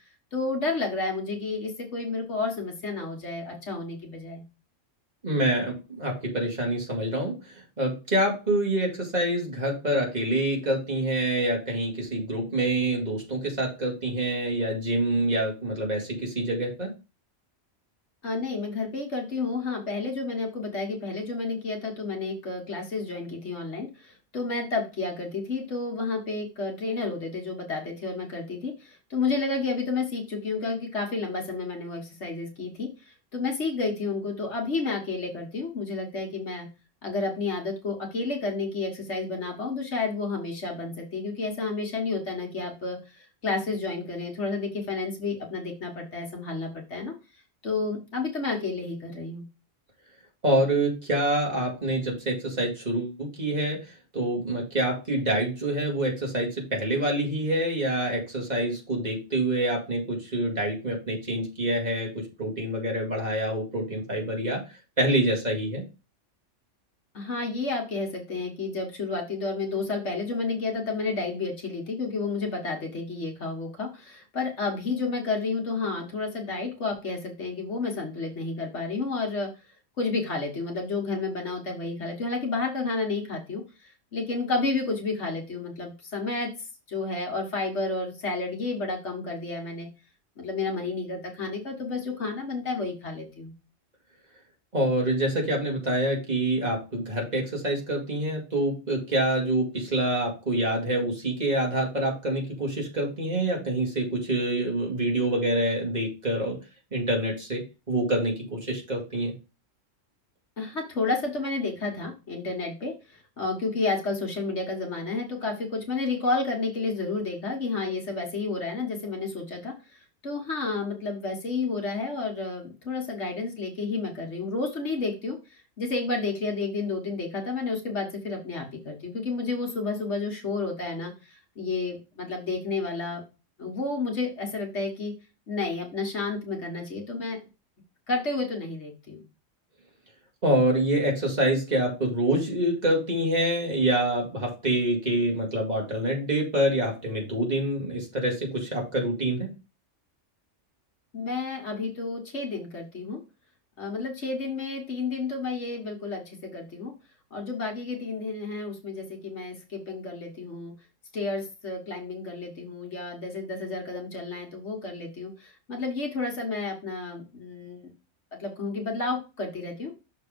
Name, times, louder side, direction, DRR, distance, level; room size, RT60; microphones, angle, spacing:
voice 1, 0.3-4.4 18.2-36.7 37.0-47.1 47.6-49.4 67.1-79.5 80.0-86.5 86.9-89.9 90.4-93.5 110.6-133.2 133.6-135.1 135.5-137.4 138.1-139.2 151.1-153.2 153.8-156.9 157.3-160.7 161.1-167.9 168.3-169.9, left 3 dB, 65° left, 2 dB, 1.7 m, -31 dB
voice 2, 5.2-16.9 50.4-53.9 54.1-64.6 65.0-65.8 94.7-106.6 106.9-107.6 107.9-109.3 140.4-149.5, right 1 dB, 35° right, -1 dB, 2.4 m, -26 dB
6.3 x 3.9 x 5.1 m, 0.30 s
omnidirectional pair, 1.3 m